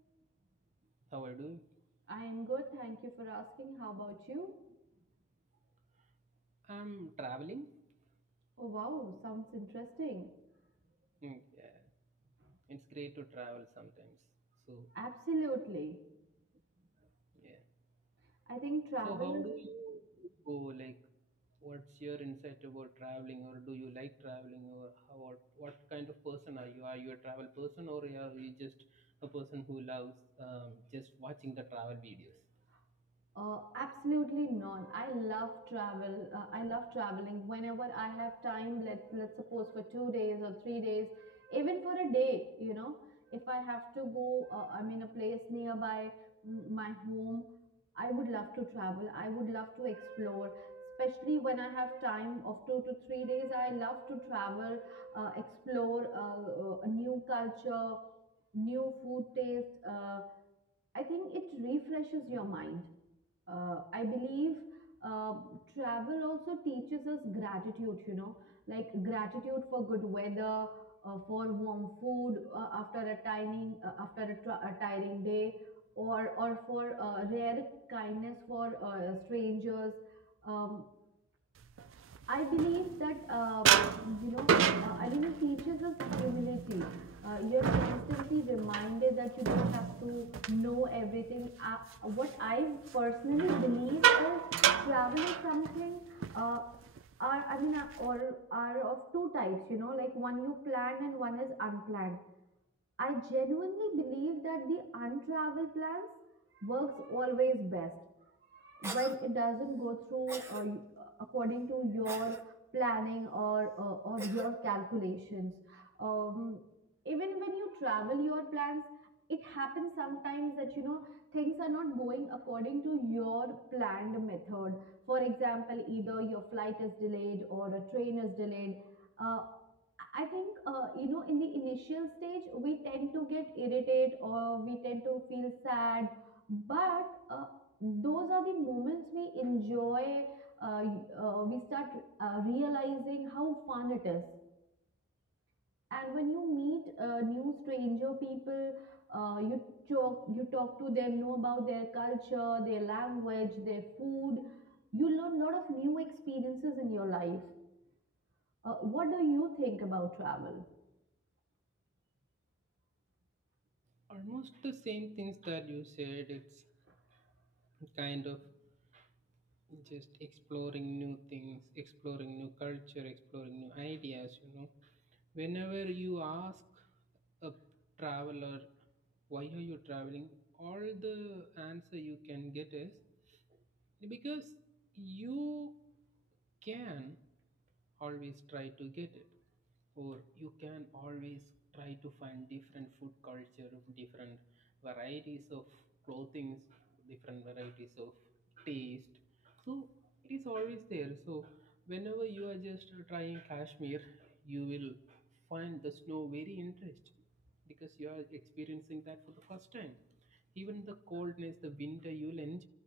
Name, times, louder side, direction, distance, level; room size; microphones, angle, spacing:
voice 1, 1.1-1.6 6.7-7.8 11.2-11.9 12.7-14.2 14.7-14.9 17.3-17.6 19.0-21.0 21.6-32.4 164.1-166.6 167.8-168.4 168.9-169.1 169.7-174.7 175.3-176.9 177.4-177.6 178.0-178.7 179.3-183.0 183.3-183.4 184.0-184.5 184.9-185.8 186.6-187.2 188.0-189.2 190.0-191.4 191.7-194.4 194.8-196.6 197.0-198.1 198.6-199.1 199.4-199.9 200.2-205.2 205.5-207.0 207.7-210.0 210.6-212.7, right 3 dB, 35° right, 0.6 m, -45 dB
voice 2, 2.1-4.6 8.6-10.3 14.9-16.0 18.5-19.5 33.3-41.1 41.4-43.0 43.3-46.1 46.4-47.4 47.9-58.0 58.5-60.2 60.9-62.8 63.5-64.6 65.0-68.3 68.7-75.5 76.0-79.9 80.4-80.8 82.3-84.5 84.8-86.9 87.2-94.5 94.8-96.7 97.2-102.2 103.0-106.1 106.6-107.9 108.5-112.4 112.7-116.6 117.0-118.8 119.3-128.8 129.2-129.5 130.0-136.1 136.5-137.5 137.8-140.3 140.6-144.2 145.9-148.8 149.1-149.6 149.9-154.6 154.9-157.4 158.6-160.6, right 2 dB, 60° right, 1.0 m, -36 dB
sound 1, 81.8-83.2 83.6-91.5 91.8-92.2 93.3-95.9 96.2-96.4 96.7-97.0 97.5-98.2, right 7 dB, 85° right, 0.4 m, -32 dB
Cough, 108.8-109.2 110.3-110.6 112.1-112.4 114.2-114.5, right 2 dB, 15° right, 1.0 m, -42 dB
28.5 x 14.0 x 2.8 m
head